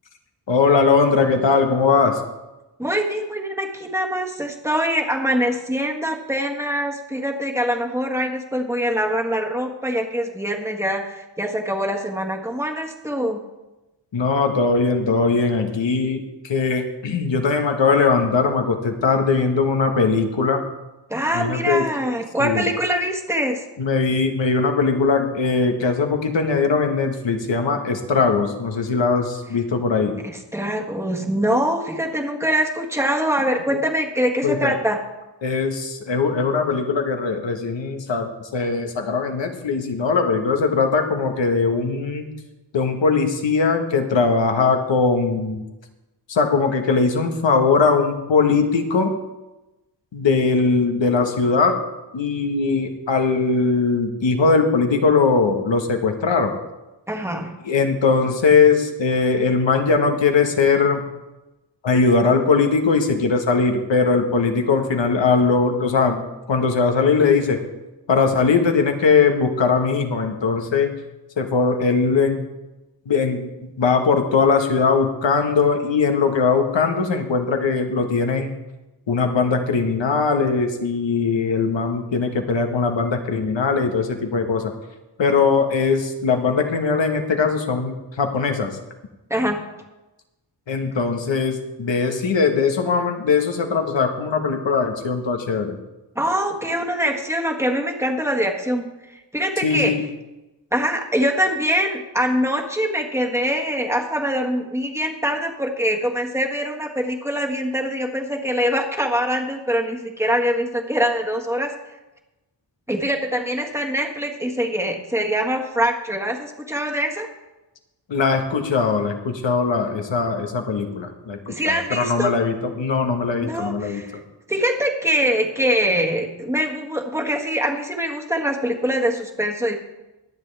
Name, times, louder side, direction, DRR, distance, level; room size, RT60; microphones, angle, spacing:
voice 1, 0.5-2.2 14.1-20.6 21.3-21.8 22.4-22.6 23.8-30.1 34.4-34.7 35.4-42.3 42.7-45.6 46.3-49.1 50.1-51.8 52.1-56.5 57.6-61.0 61.8-66.2 66.5-67.6 68.1-70.9 71.4-72.4 73.0-73.5 73.8-78.5 79.1-84.7 85.2-88.7 90.7-95.8 99.6-100.0 118.1-124.0, left 4 dB, 80° left, 4 dB, 1.5 m, -20 dB
voice 2, 2.8-13.4 21.1-23.6 30.2-35.0 57.1-57.5 89.3-89.6 96.1-99.9 100.7-111.7 112.9-117.3 121.5-122.3 123.4-124.2 124.5-129.8, equal, 5° right, 2 dB, 1.6 m, -23 dB
21.5 x 7.5 x 3.4 m, 1.0 s
wide cardioid pair, 95°, 44 cm